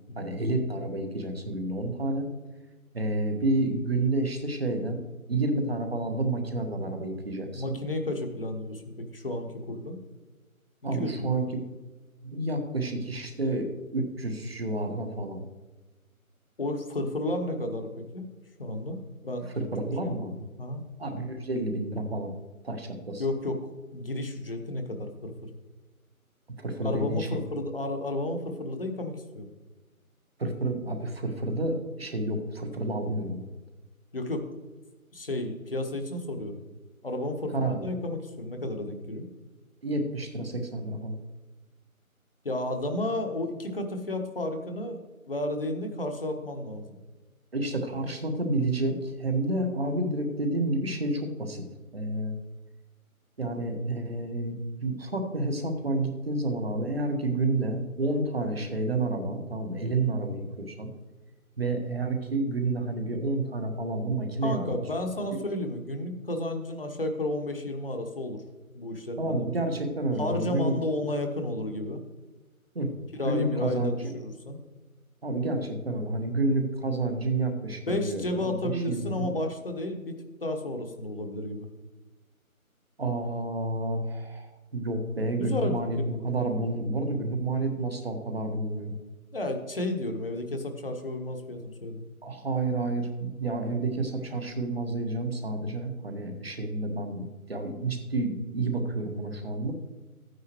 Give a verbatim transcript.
Hani elit araba yıkayacaksın günde on tane. Eee, bir günde, işte, şeyde yirmi tane falan da makineden araba yıkayacaksın. Makineyi kaça planlıyorsun peki şu anki kurla? iki Abi yüz şu mü? anki yaklaşık, işte, üç yüz civarında falan. O fırfırlar ne kadar peki şu anda? Ben çok Fırfırlar şey mı? Hı hı. Abi yüz elli bin lira falan taş çatlasın. Yok yok. Giriş ücreti ne kadar fırfır? Fırfırla Arabamı iniş mi? fırfırda ara arabamı fırfırda yıkamak istiyorum. Fırfır abi fırfırda şey yok, fırfırla almıyorum ben. Yok yok. Şey, piyasa için soruyorum. Arabamı fırfırda Ha, yıkamak istiyorum. Ne kadara denk geliyor? yetmiş lira seksen lira falan. Ya adama o iki katı fiyat farkını verdiğinde karşılatman lazım. E işte karşılatabilecek hem de abi direkt dediğim gibi şey çok basit. Ee, yani ee, ufak bir hesapla gittiğin zaman abi eğer ki günde on tane şeyden araba tamam mı elinle araba yıkıyorsan ve eğer ki günde hani bir on tane falan da makineyle Kanka ben alıyorsun. sana söyleyeyim mi? Günlük kazancın aşağı yukarı on beş yirmi arası olur bu Tamam işletmede. gerçekten öyle abi. Harcaman da Gün, ona yakın olur gibi. hı, Kirayı günlük mirayı da kazancın düşürürsen. abi gerçekten öyle. Hani günlük kazancın yaklaşık abi beş cebe on beş atabilirsin ama yirmi. başta değil bir tık daha sonrasında olabilir gibi. Aa, yok be günlük Güzel. maliyet bu kadar bulunmuyor. Bu arada günlük maliyet nasıl o kadar bulunmuyor? Ya şey diyorum evdeki hesap çarşıya uymaz fiyatını söyledim. Hayır hayır. Ya evdeki hesap çarşıya uymaz diyeceğim sadece. Hani şeyinde ben ya ciddi iyi bakıyorum ona şu anda.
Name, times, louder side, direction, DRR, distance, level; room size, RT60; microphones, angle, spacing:
voice 1, 0.2-2.3 2.9-5.0 5.3-7.7 10.8-11.4 12.3-15.4 19.6-20.4 21.0-22.3 22.6-23.2 26.6-27.4 30.4-33.5 37.5-37.8 39.8-41.2 47.5-51.6 51.9-52.4 53.4-60.9 61.6-64.8 65.3-65.4 69.2-70.8 72.7-72.9 73.2-74.2 75.2-79.3 83.0-88.9 92.2-99.7, right 2 dB, 45° right, 5 dB, 1.4 m, -29 dB
voice 2, 7.5-10.0 10.9-11.3 16.6-18.3 18.6-19.0 19.2-19.5 20.0-20.8 23.2-25.5 26.8-29.5 34.1-34.5 35.1-36.6 37.0-39.3 42.4-45.0 45.3-46.9 64.4-68.4 68.7-69.4 70.2-72.0 73.2-74.6 77.9-80.1 80.4-81.7 85.4-86.3 89.3-92.0, left 1 dB, 40° left, 5 dB, 1.3 m, -32 dB
12.5 x 9.5 x 3.1 m, 1.2 s
figure-of-eight pair, 165°, 43 cm